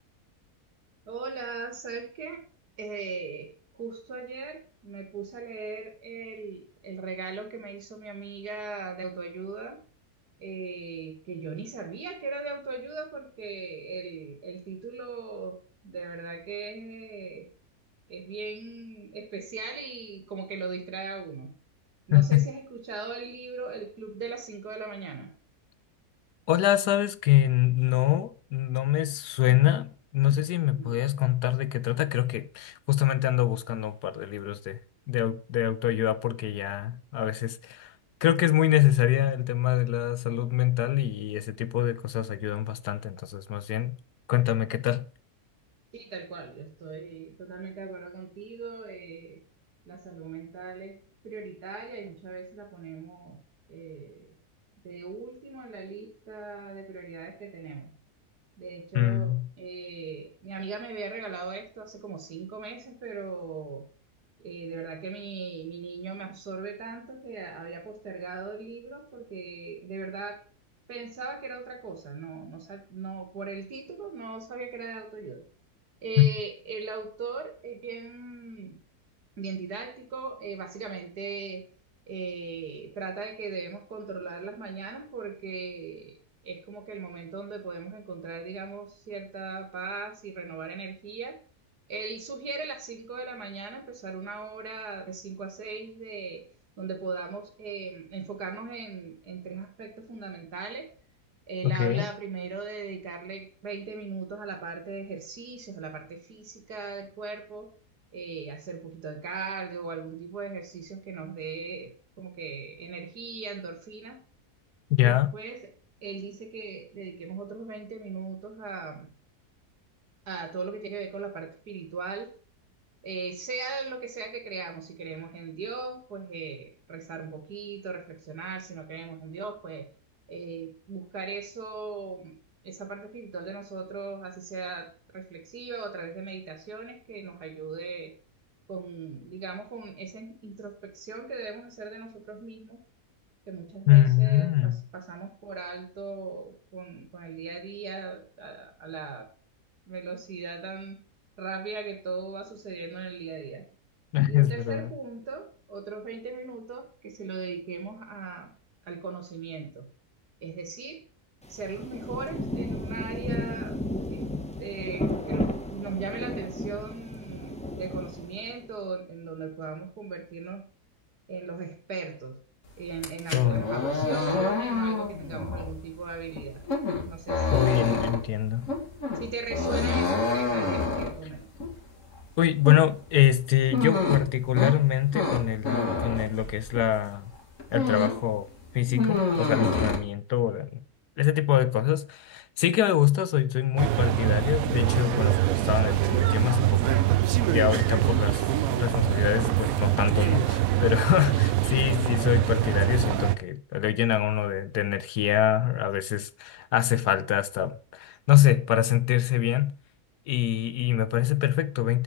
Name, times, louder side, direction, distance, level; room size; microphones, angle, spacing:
voice 1, 1.1-2.5 2.8-9.8 10.4-17.5 18.1-21.6 22.1-25.4 29.5-29.8 30.7-31.0 45.9-49.4 49.9-54.4 54.8-58.0 58.6-63.9 64.4-70.4 70.9-75.5 76.0-78.9 79.4-81.7 82.1-86.2 86.4-91.4 91.9-96.5 96.8-100.9 101.5-107.7 108.1-114.2 115.0-115.7 116.0-119.2 120.3-122.4 123.0-129.9 130.3-138.2 138.7-142.9 143.5-149.3 149.9-151.1 151.4-153.7 154.3-158.6 158.8-159.9 160.4-161.0 161.5-163.8 164.1-170.7 171.3-172.4 172.8-176.7 177.0-178.0 179.2-181.5 202.1-202.4, right 5 dB, 85° right, 2.5 m, -38 dB
voice 2, 22.1-22.5 26.5-34.8 35.1-37.9 38.2-44.0 44.3-45.0 58.9-59.5 76.2-76.3 101.6-102.1 114.9-115.3 143.9-144.8 154.1-154.9 173.3-173.9 177.5-178.7 182.4-187.3 187.7-188.5 188.7-190.8 191.2-195.4 195.6-197.0 197.5-198.4 198.7-209.7 210.3-212.0, left 13 dB, 85° left, 1.3 m, -24 dB
Rain, 161.4-168.7, left 1 dB, 5° left, 0.7 m, -33 dB
sound 1, 172.9-187.0 187.3-188.3 188.6-190.0, left 4 dB, 50° left, 2.4 m, -28 dB
sound 2, 193.8-203.4, right 15 dB, 70° right, 1.0 m, -24 dB
8.1 x 7.5 x 5.9 m
omnidirectional pair, 1.7 m